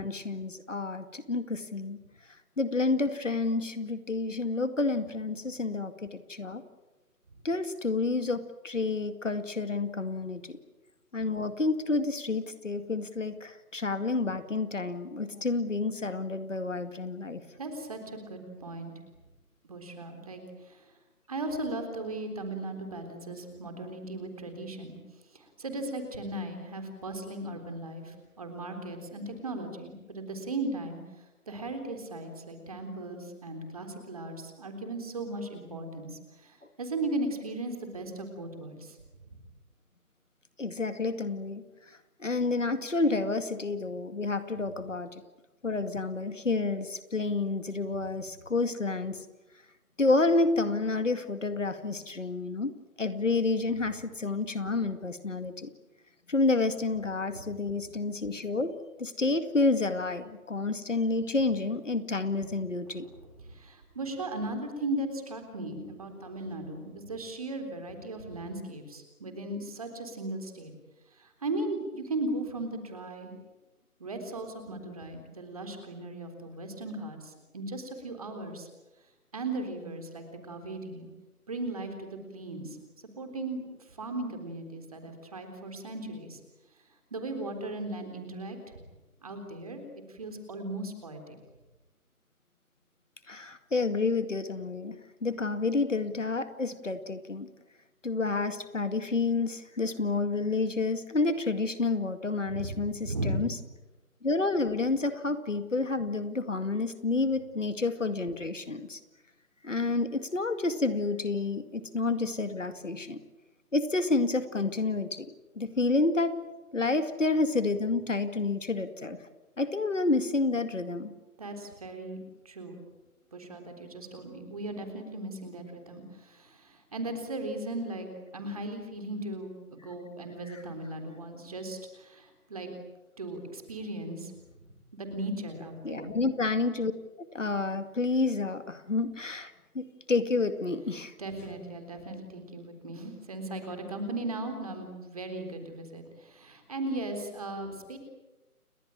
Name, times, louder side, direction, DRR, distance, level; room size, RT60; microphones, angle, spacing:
voice 1, 0.0-2.0 2.6-6.6 7.4-10.6 11.1-17.4 40.6-41.6 42.2-45.1 45.6-49.2 50.0-52.7 53.0-55.7 56.3-63.1 93.3-95.0 95.2-97.5 98.0-103.6 104.2-109.0 109.6-113.2 113.7-115.3 115.6-116.4 116.7-119.2 119.6-121.1 130.5-130.6 135.8-136.9 137.2-141.1, left 3 dB, 55° left, 10 dB, 2.2 m, -29 dB
voice 2, 17.6-18.9 19.6-20.9 21.3-25.0 25.3-31.0 31.5-39.0 39.3-39.4 57.3-57.8 62.9-70.7 71.2-73.3 74.0-78.7 79.3-81.1 81.5-82.8 83.2-86.4 87.1-88.6 89.2-89.8 90.1-91.4 102.5-103.5 121.4-122.2 122.5-122.8 123.3-128.1 128.3-132.7 133.2-134.3 134.9-136.2 141.2-148.0, right 2 dB, 25° right, 6 dB, 3.6 m, -37 dB
30.0 x 20.5 x 8.9 m, 1.1 s
figure-of-eight pair, 170°, 45 cm